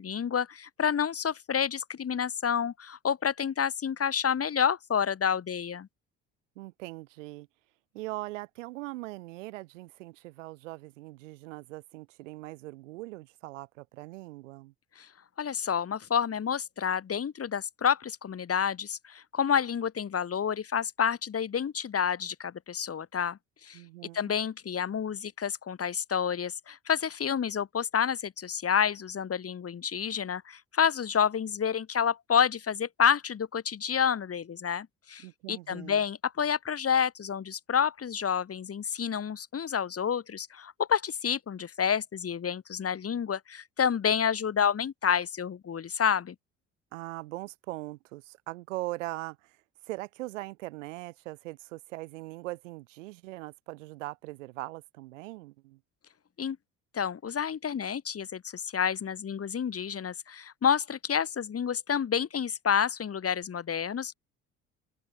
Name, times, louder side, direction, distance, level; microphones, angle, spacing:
voice 1, 0.0-5.9 15.0-15.1 15.4-23.8 24.1-46.4 56.4-56.6 56.9-64.1, left 7 dB, 40° left, 2.1 m, -29 dB
voice 2, 6.6-7.5 7.9-14.7 23.7-24.4 35.2-36.0 46.9-49.6 49.8-55.8, right 20 dB, 85° right, 2.0 m, -41 dB
hypercardioid pair, 60°, 37 cm